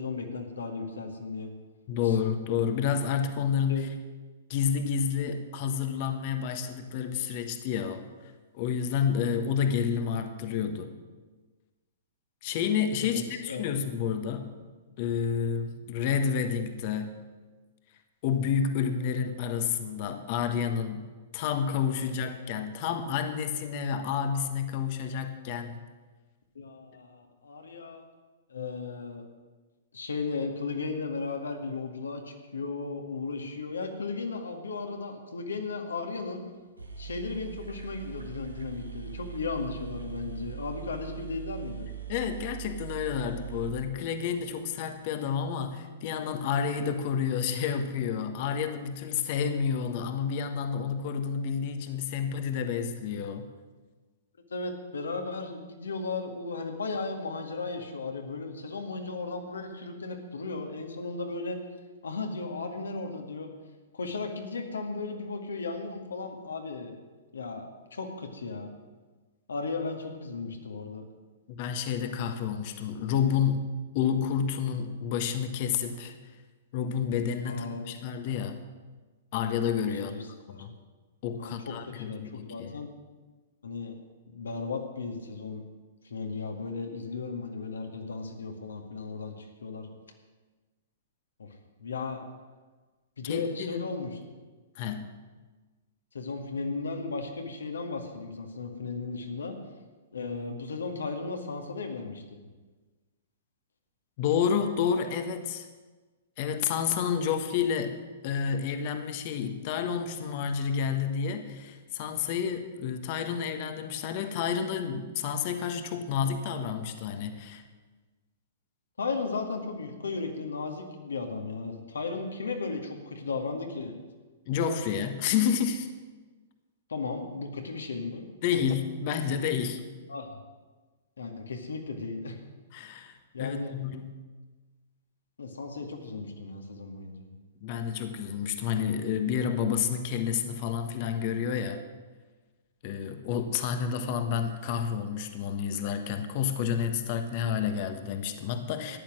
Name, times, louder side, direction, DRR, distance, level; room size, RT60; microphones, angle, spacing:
voice 1, 0.0-1.5 2.0-2.2 3.7-3.8 13.0-13.7 26.6-28.0 28.5-29.2 29.9-36.4 37.0-41.9 54.5-61.6 62.0-63.5 63.9-66.9 67.3-68.7 69.5-71.0 77.4-77.9 79.9-80.6 81.4-82.9 83.6-83.9 84.3-85.7 86.0-89.9 91.4-91.5 91.8-92.2 93.2-94.2 96.1-99.6 100.1-102.4 119.0-124.0 126.9-128.6 130.1-130.4 131.2-132.4 133.3-133.7 135.4-137.4, left 4 dB, 75° left, 4 dB, 2.1 m, -35 dB
voice 2, 1.9-3.9 4.5-8.0 8.5-10.9 12.4-14.6 15.0-17.2 18.2-25.8 42.1-53.5 71.5-76.1 76.7-78.6 79.3-80.1 80.5-80.7 81.2-82.7 93.2-93.9 94.7-95.1 104.2-105.7 106.4-108.0 108.2-117.6 124.5-125.9 128.4-129.9 132.7-134.2 137.6-141.8 142.8-149.0, left 7 dB, 45° left, 8 dB, 1.3 m, -30 dB
sound 1, 36.5-36.6 36.8-44.6, right 10 dB, 90° right, 1.8 m, -41 dB
14.0 x 10.5 x 6.2 m, 1.3 s
figure-of-eight pair, 110°, 0 cm